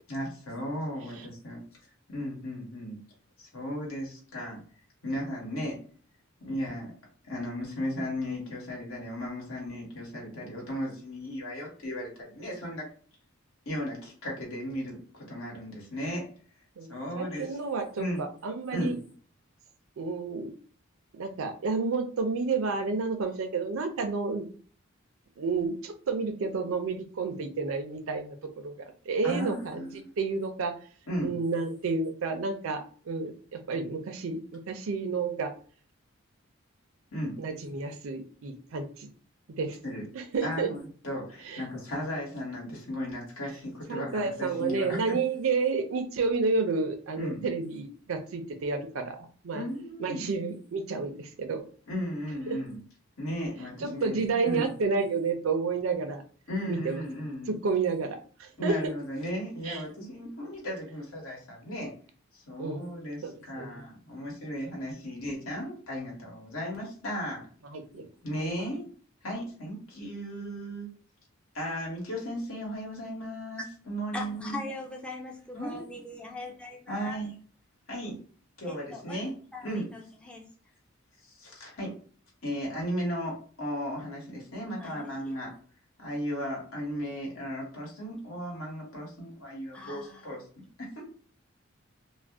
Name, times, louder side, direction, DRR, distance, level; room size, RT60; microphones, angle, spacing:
voice 1, 0.1-1.6 2.1-3.0 3.5-4.6 5.0-5.8 6.4-6.9 7.3-12.9 13.6-16.3 16.9-17.6 18.0-18.2 18.7-19.0 29.2-30.1 31.1-31.4 37.1-37.4 39.8-40.0 40.4-45.1 47.1-47.4 49.5-50.3 51.9-52.8 53.2-54.2 54.4-54.7 56.5-57.5 58.6-61.9 62.3-67.5 67.9-68.9 69.2-70.9 71.5-74.6 75.5-75.8 76.9-77.3 77.9-78.2 78.6-79.4 79.6-79.9 81.2-81.9 82.4-85.5 86.0-90.4 90.8-91.0, equal, 85° left, -3 dB, 1.2 m, -35 dB
voice 2, 17.2-19.0 20.0-20.5 21.1-24.5 25.4-30.7 31.2-35.5 37.4-39.1 39.6-39.8 40.1-40.7 41.4-41.6 43.9-49.2 49.4-49.7 50.0-51.7 52.5-52.6 53.8-56.2 56.7-57.0 57.5-58.9 59.6-59.8 62.6-62.8 63.2-63.8 67.7-68.1 68.3-68.7, right 4 dB, 75° right, 6 dB, 0.4 m, -30 dB
voice 3, 74.1-77.2 78.7-79.2 79.5-80.4 84.8-85.0 89.7-90.4, left 3 dB, 5° left, 0 dB, 0.3 m, -41 dB
2.4 x 2.0 x 3.4 m, 0.43 s
head